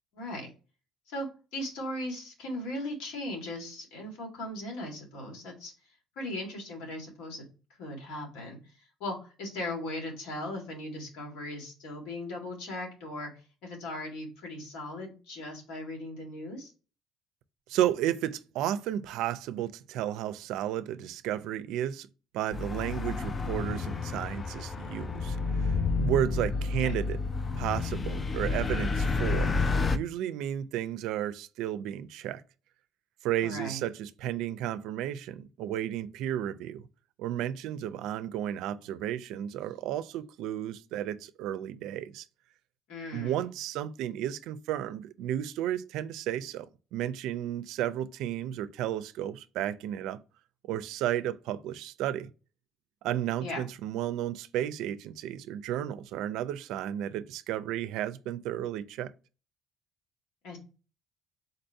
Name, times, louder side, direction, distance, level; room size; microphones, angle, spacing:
voice 1, 0.1-0.5 1.1-1.3 1.5-5.7 6.2-7.4 7.8-8.6 9.0-13.3 13.6-16.7 26.8-26.9 33.4-33.8 42.9-43.4 53.4-53.6 60.4-60.6, left 1 dB, 85° left, 1.8 m, -38 dB
voice 2, 17.7-22.1 22.3-27.2 27.5-29.5 29.9-32.4 33.2-36.8 37.2-42.2 43.1-46.7 46.9-50.2 50.7-52.3 53.0-59.1, right 11 dB, 80° right, 0.4 m, -33 dB
sound 1, 22.5-30.0, left 4 dB, 30° left, 0.4 m, -30 dB
4.0 x 2.7 x 4.4 m
cardioid pair, 105°, 0 cm